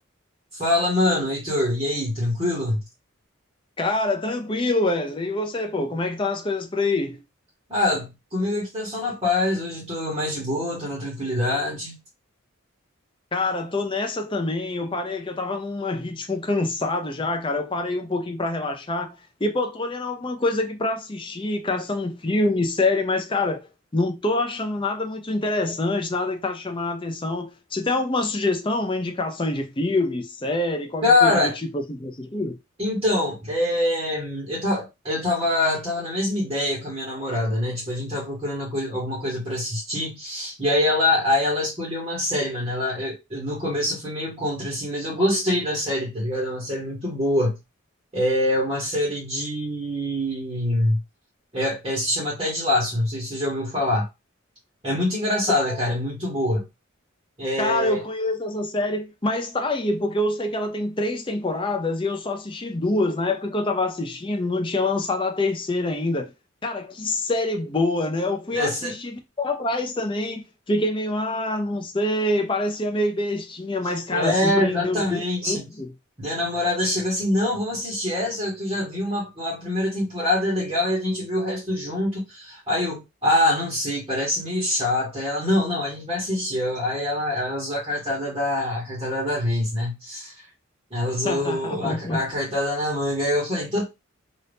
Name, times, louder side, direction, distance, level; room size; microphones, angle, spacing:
voice 1, 0.5-2.8 7.7-12.0 31.0-31.5 32.8-47.6 48.1-51.0 51.5-54.1 54.8-56.6 57.4-58.0 68.5-68.9 74.1-75.6 76.2-90.3 90.9-93.8, left 1 dB, 25° right, 1.3 m, -24 dB
voice 2, 3.8-7.2 13.3-23.7 23.9-32.6 55.6-55.8 57.6-66.3 66.6-75.9 91.2-92.2, left 2 dB, 25° left, 0.6 m, -26 dB
2.7 x 2.6 x 3.4 m
head